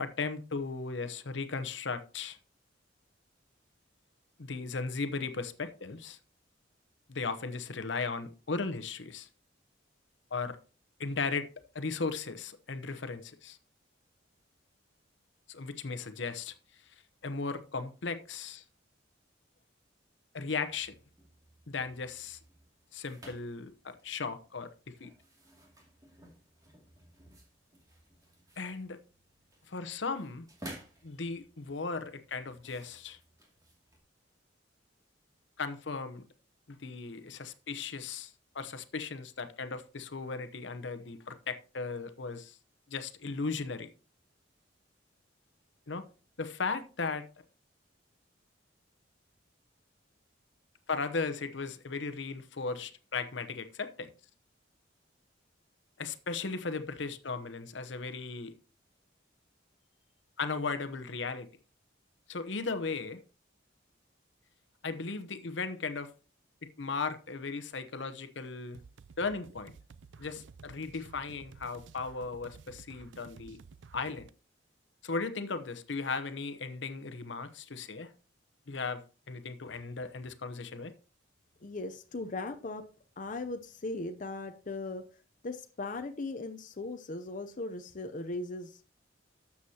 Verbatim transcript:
attempt to, yes, reconstruct the Zanzibari perspectives, they often just rely on oral histories or indirect resources and references, so which may suggest a more complex reaction than just simple uh, shock or defeat. And for some, the war, it kind of just confirmed the suspicious or suspicions that kind of the sovereignty under the protector was just illusionary. You know, the fact that for others it was a very reinforced pragmatic acceptance, especially for the British dominance as a very unavoidable reality. So either way, I believe the event kind of it marked a very psychological turning point, just redefining how power was perceived on the island. So what do you think of this? Do you have any ending remarks to say? Do you have anything to end end this conversation with? Yes, to wrap up, I would say that uh, the disparity in sources also rais- raises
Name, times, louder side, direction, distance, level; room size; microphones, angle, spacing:
voice 1, 0.0-2.4 4.4-6.2 7.1-9.3 10.3-10.6 11.0-11.5 11.7-13.6 15.5-16.5 17.2-18.6 20.3-20.9 21.7-22.4 22.9-25.1 28.6-29.0 29.7-30.4 31.0-33.2 35.6-36.2 36.7-42.6 42.9-43.9 45.9-46.0 46.4-47.3 50.9-54.1 56.0-58.5 60.4-61.5 62.3-63.2 64.8-66.1 66.6-68.8 69.2-69.7 70.2-73.6 73.9-74.3 75.0-78.1 78.7-80.9, left 4 dB, 70° left, 0.9 m, -36 dB
sound 1, 20.6-34.0, right 1 dB, 20° right, 2.4 m, -55 dB
sound 2, 68.7-74.3, right 5 dB, 70° right, 0.4 m, -53 dB
voice 2, 81.6-82.8 83.2-85.0 85.4-88.8, left 2 dB, 40° left, 0.6 m, -38 dB
12.5 x 7.2 x 2.8 m
head